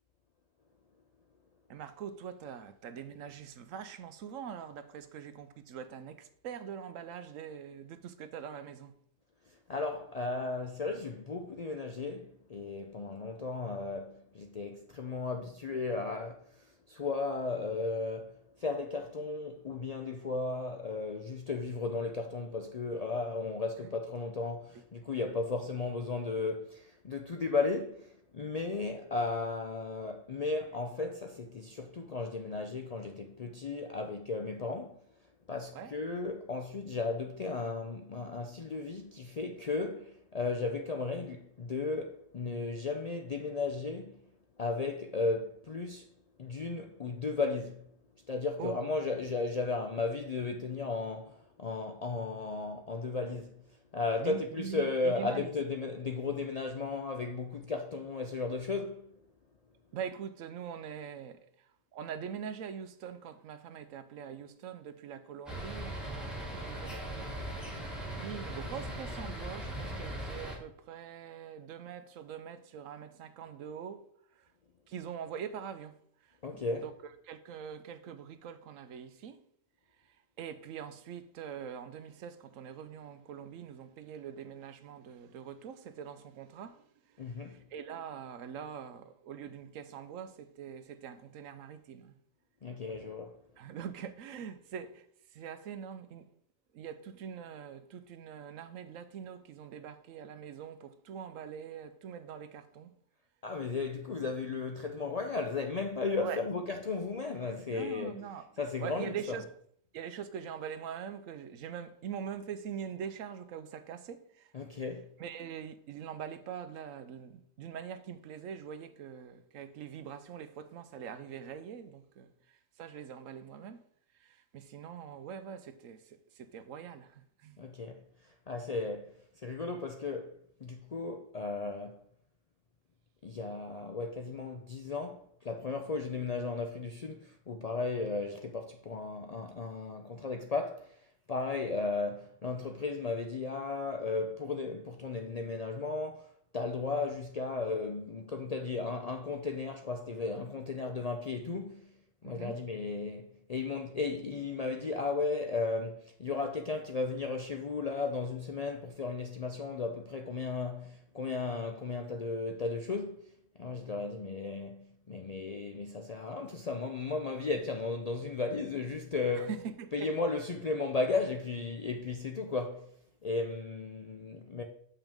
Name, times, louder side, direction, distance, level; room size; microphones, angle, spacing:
voice 1, 1.7-8.9 23.8-23.9 35.7-35.9 48.6-48.8 54.2-55.5 59.9-67.6 67.9-74.1 74.4-74.5 74.9-76.0 76.2-76.9 77.2-79.4 80.4-92.2 93.6-95.1 95.3-96.3 96.7-102.9 106.2-106.4 107.5-108.5 108.8-109.5 109.9-114.5 115.2-123.8 124.2-127.6 152.2-152.6 169.4-170.1, right 8 dB, 85° right, 1.0 m, -43 dB
voice 2, 9.7-35.0 35.5-44.3 44.6-46.1 46.4-47.8 48.3-53.5 53.9-59.2 76.4-76.9 87.2-87.6 92.6-93.4 103.4-108.2 108.6-109.4 114.5-115.1 127.6-129.2 129.4-130.3 130.6-132.0 133.2-140.9 141.3-163.3 163.6-169.5 169.9-172.9 173.2-174.6, left 3 dB, 55° left, 0.4 m, -35 dB
sound 1, 65.5-70.6, right 1 dB, ahead, 1.5 m, -39 dB
7.0 x 5.5 x 3.5 m
omnidirectional pair, 1.3 m